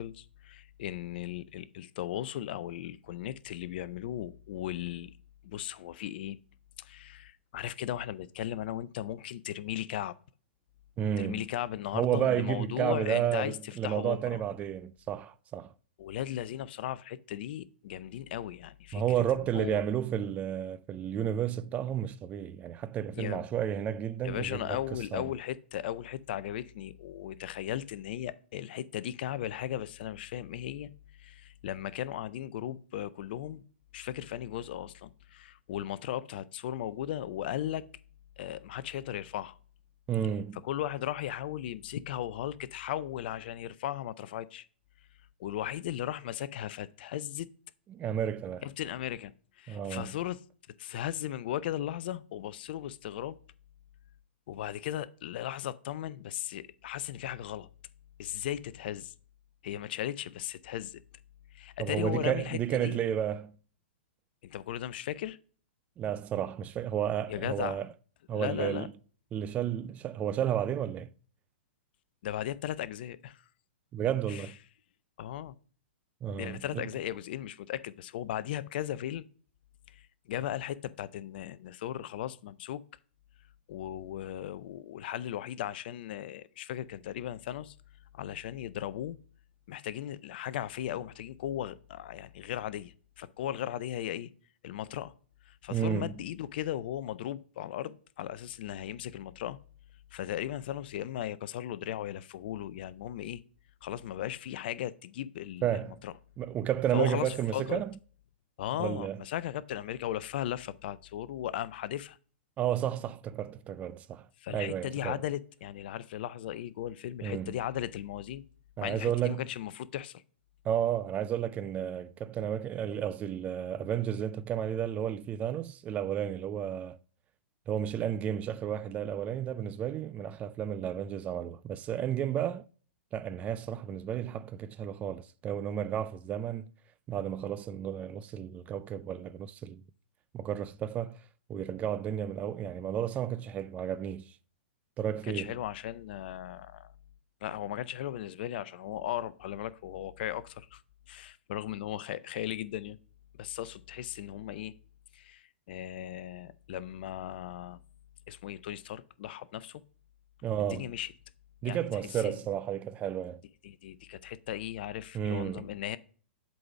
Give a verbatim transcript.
ان ال- ال- التواصل او الكونكت اللي بيعملوه وال بص هو في ايه، عارف كده واحنا بنتكلم انا وانت ممكن ترمي لي كعب، ترمي لي امم كعب هو النهارده بقى يجيب الكعب لموضوع انت ده عايز تفتحه لموضوع تاني بكره. بعدين، صح صح. ولاد لذينه بصراحه في الحته دي جامدين قوي، يعني ما هو فكره الربط ان اللي هو بيعملوه في ال في اليونيفرس بتاعهم مش طبيعي يعني، حتى يبقى فيلم يا عشوائي هناك جدا يا باشا، يجيب انا لك اول قصة. اول حته اول حته عجبتني وتخيلت ان هي الحته دي كعب الحاجه، بس انا مش فاهم ايه هي. لما كانوا قاعدين جروب آه، كلهم، مش فاكر في انهي جزء اصلا، والمطرقه بتاعت ثور موجوده، وقال لك آه، محدش هيقدر يرفعها. امم فكل واحد راح يحاول يمسكها، وهالك اتحول عشان يرفعها ما اترفعتش، والوحيد اللي راح مسكها فاتهزت امريكا. كابتن امريكان. اه. فثور اتهز من جواه كده اللحظه، وبص له باستغراب، وبعد كده لحظه اطمن، بس حاسس ان في حاجه غلط. ازاي تتهز؟ هي ما اتشالتش بس اتهزت. طب اتاري هو دي هو رامي كا... دي الحته كانت دي. ليه بقى؟ انت كل ده مش فاكر؟ لا الصراحة مش فاكر. هو يا جدع، هو هو لا لا لا، اللي اللي شال... شال هو شالها بعدين ولا ايه؟ ده بعديها بثلاث اجزاء. بجد والله. اه، يعني اه ثلاث اجزاء يا جزئين مش متاكد، بس هو بعديها بكذا فيلم جه بقى الحته بتاعت ان ان ثور خلاص ممسوك، و... و... والحل الوحيد عشان، مش فاكر كان تقريبا ثانوس، علشان يضربوه محتاجين حاجه عافيه قوي، محتاجين قوه يعني غير عاديه. فالقوه الغير عاديه هي ايه؟ المطرقه. فثور مد امم ايده كده وهو مضروب على الارض على اساس ان هيمسك المطرقه، فتقريبا ثانوس يا اما يكسر له دراعه يلفه له، يعني المهم ايه، خلاص ما بقاش في حاجه تجيب ال- فاهم. المطرقه. وكابتن فهو امريكا في خلاص الاخر فقد. مسكها اه، ولا؟ مسكها كابتن امريكا ولفها اللفه بتاعت ثور وقام حادفها. اه صح صح، افتكرت افتكرت صح، ايوه ايوه فالحته دي افتكرت. عدلت، يعني اللي عارف للحظه ايه جوه الفيلم، الحته دي امم عدلت الموازين، انا مع ان عايز اقول الحته دي ما لك، كانتش المفروض تحصل. اه آه، انا عايز اقول لك ان كابتن امريكا، قصدي الافنجرز اللي انت بتتكلم عليه ده، اللي هو اللي فيه ثانوس الاولاني، اللي هو اللي هو مش الاند جيم، مش اخر واحد، لا الاولاني ده بالنسبه لي من احلى افلام اللي افنجرز عملوها. بس اند جيم بقى، لا النهايه الصراحه بالنسبه لي الحبكه ما كانتش حلوه خالص. كانوا ان هم يرجعوا في الزمن بعد ما خلاص الن- نص الكوكب ولا نص المجره اختفى، ويرجعوا الدنيا من اول. يعني الموضوع ده صراحه ما كانش حلو، ما عجبنيش. إنت رايك ما كانش حلو فيه؟ عشان آه، لا هو ما كانش حلو بالنسبه لي عشان هو اقرب، خلي بالك هو واقعي اكتر. برغم ان هو خي- خيالي جدا يعني. بس اقصد تحس ان هم ايه، آه لما اسمه ايه توني ستارك ضحى بنفسه، الدنيا اه مشيت. دي يعني كانت تحس مؤثره ان الصراحه، دي كانت حلوه يعني. دي دي دي, دي كانت حته ايه، عارف اللي هو نظام امم النهايه.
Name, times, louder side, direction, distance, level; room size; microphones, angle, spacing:
voice 1, 0.0-5.1 5.4-6.4 6.8-10.2 11.2-14.4 16.0-19.0 19.5-19.8 23.1-23.4 24.2-30.9 31.2-33.6 33.9-37.9 38.4-39.6 40.6-44.7 45.4-47.5 48.6-50.4 50.8-53.4 54.5-57.7 58.2-59.1 59.6-61.0 61.5-63.0 64.4-65.4 67.3-67.8 68.3-68.9 72.2-73.4 74.3-74.5 75.2-75.5 76.4-79.3 79.9-82.8 83.7-87.7 88.1-89.2 89.7-94.3 94.6-95.1 95.5-99.6 100.1-103.4 103.8-106.1 106.9-107.8 108.6-112.2 114.4-118.4 118.8-120.2 145.2-146.9 147.4-150.8 151.1-153.0 153.4-154.7 155.1-157.8 158.3-159.8 160.7-161.1 161.6-161.9 162.1-162.5 163.6-166.0, left 12 dB, 55° left, 0.5 m, -37 dB
voice 2, 11.0-11.4 11.9-15.7 18.9-24.8 25.1-25.3 40.1-40.6 47.9-48.6 49.7-50.2 61.8-63.5 66.0-67.9 68.3-68.9 69.3-71.1 73.9-74.6 76.2-76.9 95.7-96.1 105.6-106.0 106.4-107.9 108.8-109.2 112.6-115.2 117.2-117.6 118.8-119.4 120.7-127.0 127.7-132.7 133.1-136.7 137.1-139.8 140.3-141.2 141.5-144.3 145.0-145.5 160.4-160.9 161.6-163.4 165.1-165.7, right 10 dB, 20° right, 0.3 m, -32 dB
7.7 x 4.1 x 4.7 m
hypercardioid pair, 120°, 6 cm